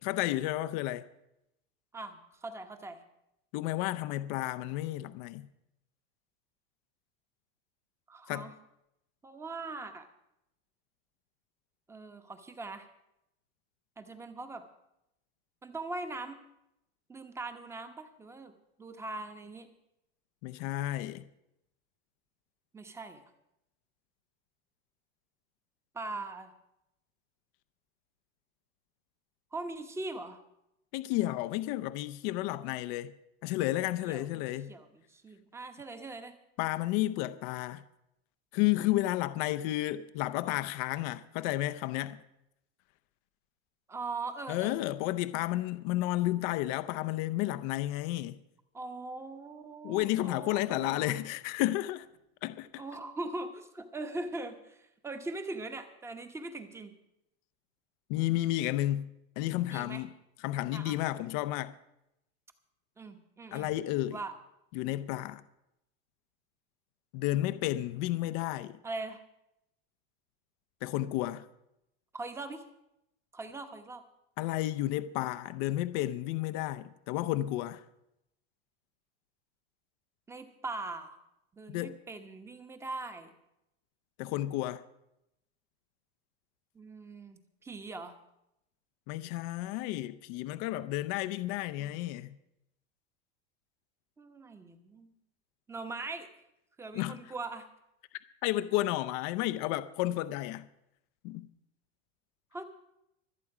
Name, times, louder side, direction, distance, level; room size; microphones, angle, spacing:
voice 1, 0.0-1.0 3.5-5.5 8.3-8.5 20.4-21.2 30.9-33.1 33.4-34.7 36.6-37.8 38.5-42.2 44.5-48.4 49.8-52.1 52.4-52.7 58.1-59.1 59.4-60.1 60.4-61.7 63.5-64.2 64.7-65.4 67.1-68.7 70.8-71.4 74.4-77.8 81.7-81.9 84.2-84.8 89.1-92.3 96.9-97.2 98.4-100.6 101.2-101.5, left 15 dB, 45° left, 0.6 m, -32 dB
voice 2, 1.9-3.0 8.1-8.5 9.2-10.1 11.9-12.9 14.0-14.6 15.6-16.4 17.1-19.7 22.7-23.2 25.9-26.5 29.5-30.4 33.7-36.3 43.9-44.8 48.7-51.2 52.7-56.9 58.2-58.3 59.7-60.0 60.7-61.0 63.0-63.7 64.1-64.3 68.8-69.2 72.1-72.6 73.3-74.0 80.3-81.2 81.5-83.3 86.7-88.1 91.8-92.0 94.2-95.1 95.7-96.3 96.8-97.7 102.5-102.6, right 3 dB, 10° right, 1.1 m, -41 dB
25.0 x 8.5 x 4.9 m
supercardioid pair, 155°, 31 cm